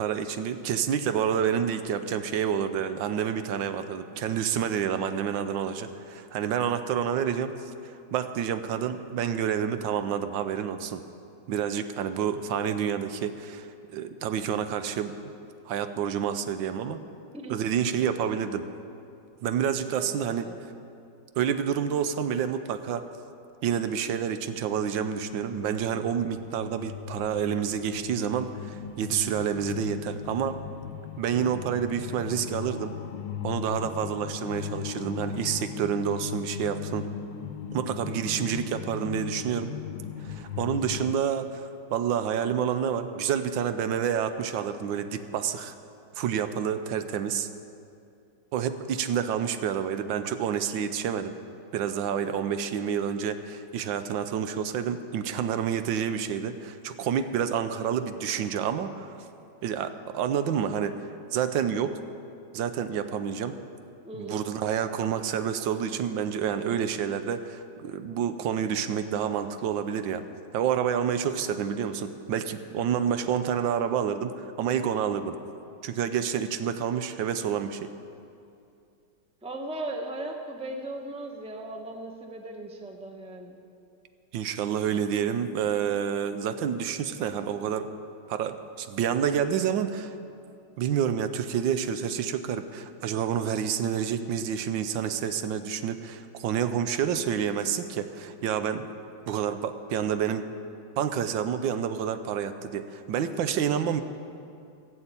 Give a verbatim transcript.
para için. Kesinlikle bu arada benim de ilk yapacağım şey ev olurdu. Yani anneme bir tane ev alırdım. Kendi üstüme de değil ama annemin adına olacak. Hani ben anahtarı ona vereceğim. Bak diyeceğim kadın, ben görevimi tamamladım, haberin olsun. Birazcık hani bu fani dünyadaki e, tabii ki ona karşı hayat borcumu asla ödeyemem ama dediğin şeyi yapabilirdim. Ben birazcık da aslında hani öyle bir durumda olsam bile mutlaka yine de bir şeyler için çabalayacağımı düşünüyorum. Bence hani o miktarda bir para elimize geçtiği zaman yedi sülalemize de yeter. Ama ben yine o parayla büyük ihtimal risk alırdım. Onu daha da fazlalaştırmaya çalışırdım. Yani iş sektöründe olsun, bir şey yapsın. Mutlaka bir girişimcilik yapardım diye düşünüyorum. Onun dışında vallahi hayalim olan ne var? Güzel bir tane B M W E altmış alırdım, böyle dip basık, full yapılı, tertemiz. O hep içimde kalmış bir arabaydı. Ben çok o nesle yetişemedim. Biraz daha öyle on beş yirmi yıl önce iş hayatına atılmış olsaydım imkanlarımın yeteceği bir şeydi. Çok komik, biraz Ankaralı bir düşünce ama anladın mı? Hani zaten yok, zaten yapamayacağım. Burada da hayal kurmak serbest olduğu için bence yani öyle şeylerde bu konuyu düşünmek daha mantıklı olabilir ya. Ya o arabayı almayı çok isterdim, biliyor musun? Belki ondan başka on tane daha araba alırdım ama ilk onu alırdım. Çünkü gerçekten içimde kalmış, heves olan bir şey. Vallahi hayat bu, belli olmaz ya. Allah nasip eder inşallah yani. İnşallah öyle diyelim. Ee, zaten düşünsene hani o kadar para bir anda geldiği zaman, bilmiyorum ya, Türkiye'de yaşıyoruz, her şey çok garip. Acaba bunun vergisini verecek miyiz diye şimdi insan ister istemez düşünür. Konuya komşuya da söyleyemezsin ki. Ya ben bu kadar bir anda benim banka hesabıma bir anda bu kadar para yattı diye. Ben ilk başta inanmam.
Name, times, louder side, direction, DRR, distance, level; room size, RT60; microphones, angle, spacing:
voice 1, 0.0-7.5 7.8-11.0 11.5-15.1 15.7-17.0 17.5-18.7 19.4-20.5 21.4-23.0 23.6-30.6 31.2-32.9 33.4-37.1 37.7-39.7 40.2-45.7 46.2-47.5 48.5-51.4 51.7-59.2 59.6-61.0 61.3-62.0 62.5-63.6 64.1-70.2 70.5-75.4 75.8-77.9 84.3-87.9 88.3-90.1 90.8-98.8 99.3-100.5 101.0-104.0, right 8 dB, 85° right, 10 dB, 1.4 m, -28 dB
voice 2, 17.3-17.6 19.7-20.6 64.0-64.5 79.4-83.6, right 1 dB, 5° right, 2 dB, 0.7 m, -38 dB
sound 1, 24.5-41.1, left 8 dB, 85° left, 1.3 m, -38 dB
16.0 x 7.1 x 8.4 m, 2.5 s
omnidirectional pair, 2.0 m